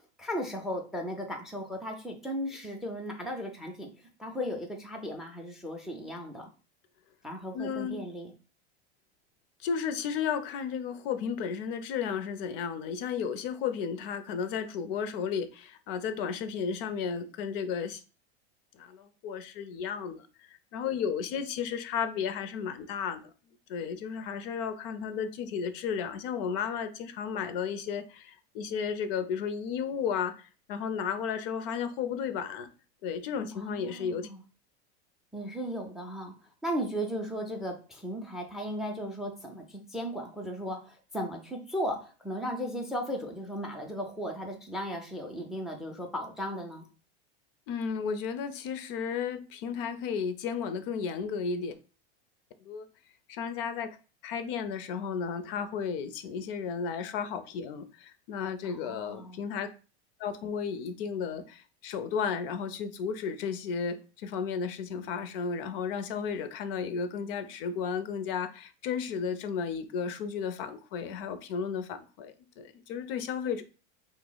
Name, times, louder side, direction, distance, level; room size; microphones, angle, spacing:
voice 1, 0.2-3.9 4.2-6.5 7.2-8.3 33.5-34.4 35.3-36.3 36.6-46.8 58.6-59.4, equal, ahead, 0.3 m, -36 dB
voice 2, 7.5-8.0 9.6-18.0 18.8-23.3 23.7-32.7 33.0-34.3 47.7-51.8 52.7-52.9 53.3-53.9 54.2-59.7 60.2-73.6, left 6 dB, 60° left, 0.5 m, -33 dB
2.6 x 2.0 x 3.8 m
hypercardioid pair, 105°, 31 cm